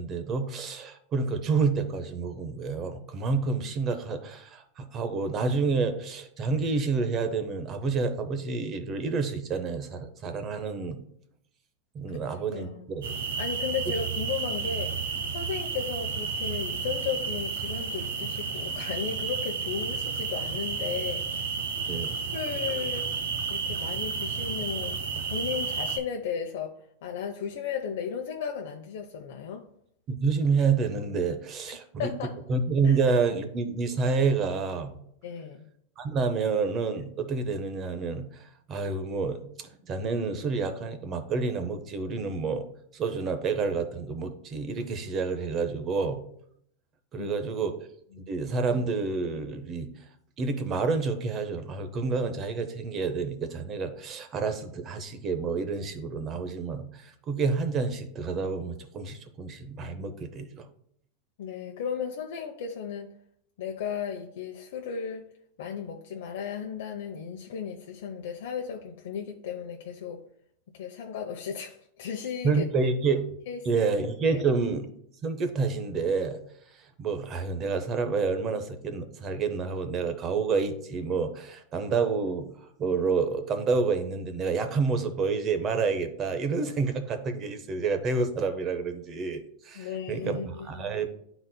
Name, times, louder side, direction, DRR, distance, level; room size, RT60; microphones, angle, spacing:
voice 1, 0.0-11.0 11.9-13.1 21.9-22.2 30.1-32.1 32.5-35.0 36.0-42.7 42.9-46.2 47.1-47.9 48.3-49.9 50.4-60.7 72.4-73.2 73.7-74.9 75.2-76.4 77.0-82.5 82.8-91.1, right 4 dB, 25° right, 8 dB, 0.6 m, -29 dB
voice 2, 12.5-12.8 13.4-21.2 22.3-23.1 23.5-25.0 25.3-29.7 32.0-32.3 32.8-33.0 35.2-35.7 47.2-47.4 48.1-48.2 61.4-63.1 63.6-65.3 65.6-70.2 70.7-72.7 73.5-73.8 74.3-74.4 89.7-90.9, left 7 dB, 70° left, 1 dB, 0.6 m, -35 dB
sound 1, 13.0-26.0, right 5 dB, 90° right, 0.8 m, -32 dB
11.0 x 3.9 x 2.2 m, 0.70 s
supercardioid pair, 165°, 0 cm